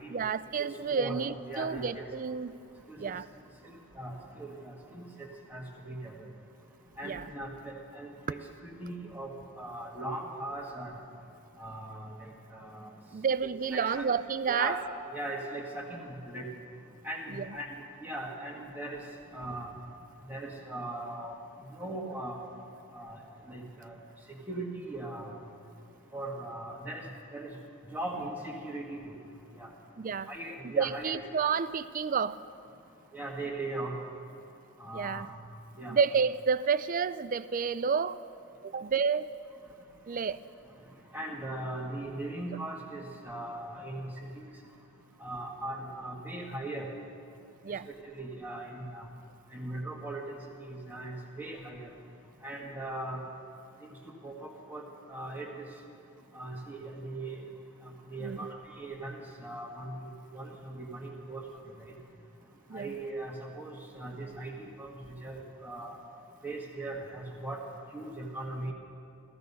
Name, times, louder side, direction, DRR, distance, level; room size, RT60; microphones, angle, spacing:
voice 1, 0.1-2.5 3.0-3.2 7.0-7.3 13.1-14.8 17.3-17.5 30.0-30.3 30.6-32.4 34.9-35.3 35.9-38.2 38.6-39.3 40.1-40.4 47.6-47.9 58.2-58.5 62.7-62.9, right 6 dB, 40° right, 15 dB, 0.4 m, -30 dB
voice 2, 1.5-2.0 2.9-3.0 3.9-6.3 7.0-10.9 11.6-12.9 13.4-14.0 14.5-14.8 15.1-16.5 17.0-17.7 18.0-19.0 19.3-19.7 20.3-21.3 21.8-22.4 22.9-23.2 23.5-24.0 24.5-25.3 26.1-27.0 27.3-27.5 27.9-29.1 29.5-29.7 30.3-31.2 33.1-33.9 34.8-35.3 35.8-36.0 41.1-44.5 45.2-46.9 48.0-49.1 49.5-51.9 52.4-53.2 53.8-53.9 54.2-55.7 56.3-57.4 58.1-58.5 58.8-61.4 61.9-62.0 62.7-66.0 66.4-67.6 67.9-68.7, right 2 dB, 10° right, -2 dB, 1.6 m, -39 dB
15.5 x 15.0 x 5.5 m, 2.8 s
head